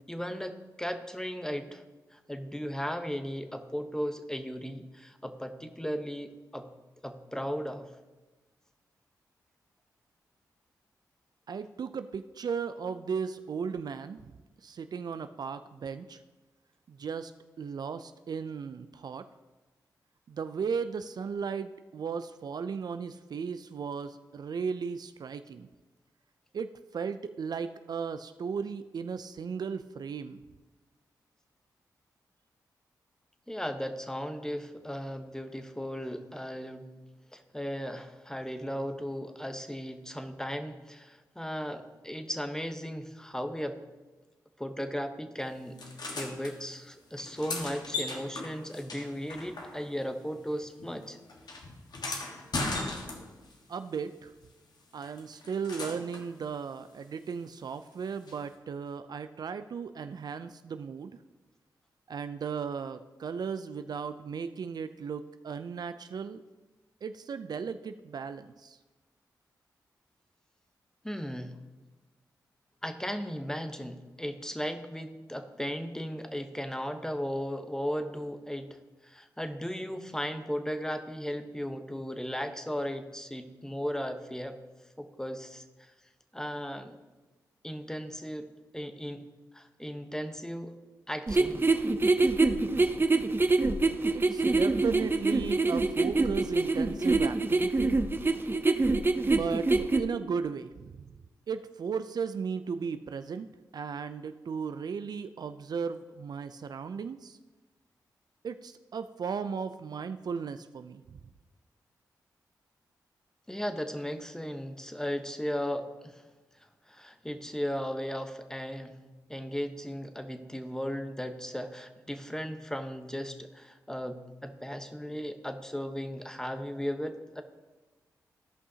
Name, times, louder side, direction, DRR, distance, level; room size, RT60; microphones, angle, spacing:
voice 1, 0.1-1.8 2.1-6.7 7.0-7.9 33.5-36.9 37.3-43.8 44.6-45.8 46.1-51.2 71.0-71.6 72.8-84.6 85.0-85.9 86.3-87.0 87.6-88.5 88.7-89.2 89.5-90.7 91.1-91.7 113.5-116.2 116.9-119.0 119.3-127.4, equal, 5° left, 8 dB, 0.9 m, -36 dB
voice 2, 11.5-14.3 14.6-16.2 16.9-17.3 17.6-19.3 20.3-25.7 26.5-30.4 53.7-54.3 54.9-61.1 62.1-66.4 67.0-68.8 94.1-97.9 99.3-101.0 101.5-103.5 103.7-107.4 108.4-111.2, right 6 dB, 60° right, 11 dB, 0.4 m, -36 dB
sound 1, 45.8-46.5 47.1-50.1 50.4-53.5 55.0-56.3 58.3-58.4, left 3 dB, 65° left, 1.4 m, -38 dB
sound 2, 91.3-100.0, right 3 dB, 30° right, 0.7 m, -25 dB
15.5 x 5.5 x 2.8 m, 1.2 s
supercardioid pair, 45°, 8 cm